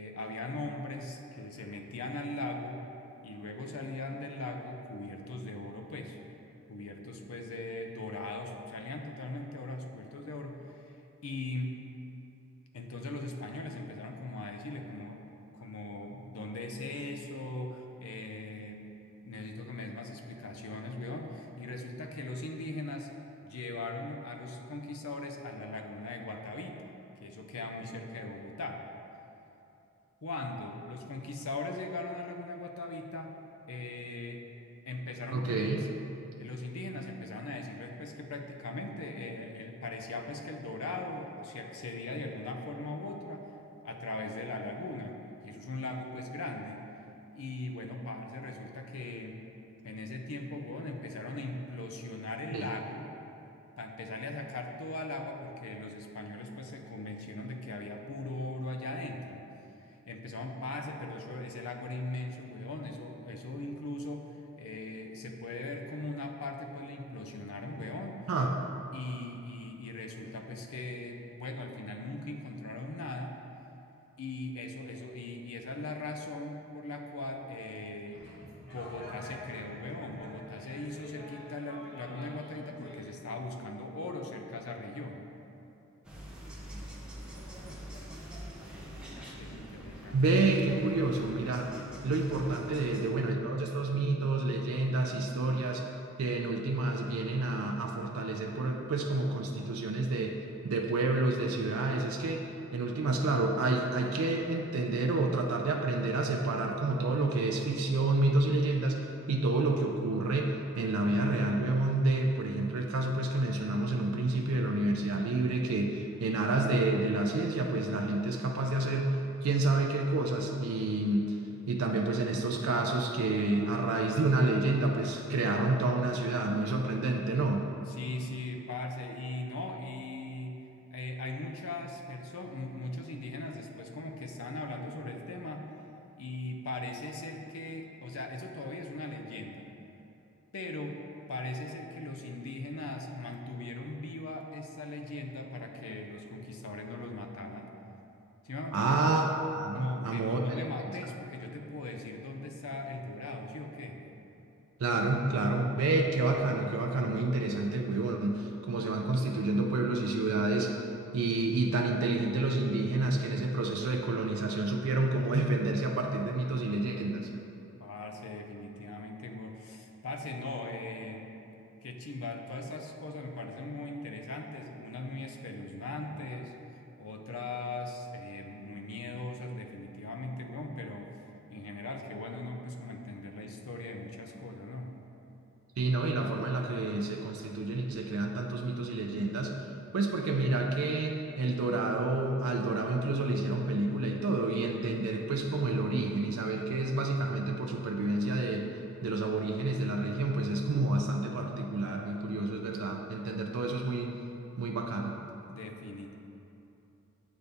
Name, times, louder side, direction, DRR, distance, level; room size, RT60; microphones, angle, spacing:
voice 1, 0.0-2.8 3.2-6.2 6.7-10.9 11.2-11.8 12.7-15.3 15.5-18.9 19.2-23.1 23.4-26.9 27.2-28.8 30.2-33.3 33.7-34.4 34.9-35.8 36.4-43.5 43.8-46.8 47.3-49.4 49.8-53.1 53.8-59.5 60.1-68.2 68.9-73.4 74.2-78.3 78.7-85.3 89.1-90.4 90.7-90.8 91.7-92.0 127.9-130.6 130.9-135.7 136.2-139.7 140.5-141.0 141.3-147.7 148.4-148.9 149.7-154.0 167.8-171.3 171.8-176.5 177.0-181.1 181.5-184.9 203.4-203.5 205.5-206.1, left 2 dB, 85° left, 4 dB, 0.6 m, -40 dB
voice 2, 35.3-35.9 52.5-52.7 68.3-68.5 90.1-91.7 92.0-95.8 96.2-100.4 100.6-102.4 102.7-121.4 121.7-127.6 148.7-150.6 154.8-160.7 161.1-167.3 185.8-189.6 189.9-198.8 199.0-204.2 204.6-205.2, right 2 dB, 85° right, 2 dB, 0.4 m, -29 dB
sound 1, 78.1-83.0, left 1 dB, 50° left, 1.0 m, -47 dB
sound 2, 86.0-93.0, equal, 5° right, 0.6 m, -45 dB
8.0 x 4.0 x 3.4 m, 2.9 s
head